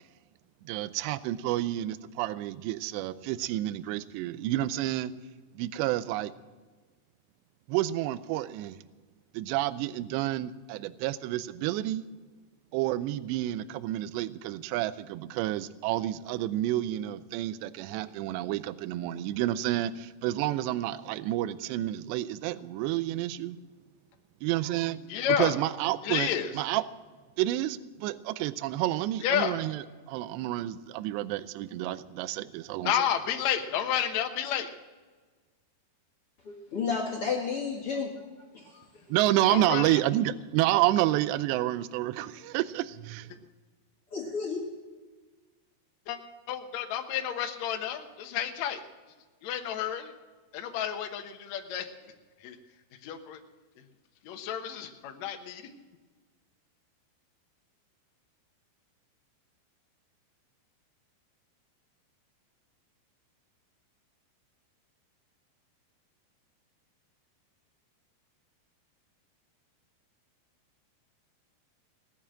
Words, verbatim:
the top employee in this department gets a fifteen minute grace period. You get what I'm saying? Because like, what's more important, the job getting done at the best of its ability, or me being a couple minutes late because of traffic or because all these other million of things that can happen when I wake up in the morning? You get what I'm saying? But as long as I'm not like more than ten minutes late, is that really an issue? You get what I'm saying? Yeah, because my output, it is. my out, it is. But okay, Tony, hold on. Let me. Yeah. Let me run in here. Hold on. I'm gonna run. This, I'll be right back so we can dissect this. Hold on. Nah, be late. Don't run in there. Be late. No, because they need you. No, no, I'm not late. I just got, no, I'm not late. I just gotta run the store real quick. don't, don't, don't be in no rush going there. Just hang tight. You ain't no hurry. Ain't nobody waiting on you to do that day. If your, if your services are not needed.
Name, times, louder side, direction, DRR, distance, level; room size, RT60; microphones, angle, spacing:
voice 1, 0.7-5.1 5.6-6.3 7.7-8.8 9.3-12.1 12.7-23.6 24.4-26.8 27.4-32.9 39.1-43.3, right 14 dB, 85° right, 15 dB, 2.8 m, -29 dB
voice 2, 25.1-25.5 26.0-26.5 29.2-29.5 32.8-34.7 39.5-40.0 46.1-46.2 46.5-48.8 49.4-50.1 50.5-52.1 52.4-52.5 53.0-53.4 54.2-55.6, left 10 dB, 90° left, 4 dB, 1.5 m, -31 dB
voice 3, 36.5-38.8 39.5-39.6 44.1-44.7, left 5 dB, 50° left, -1 dB, 1.7 m, -32 dB
18.0 x 8.9 x 7.5 m, 1.4 s
omnidirectional pair, 5.0 m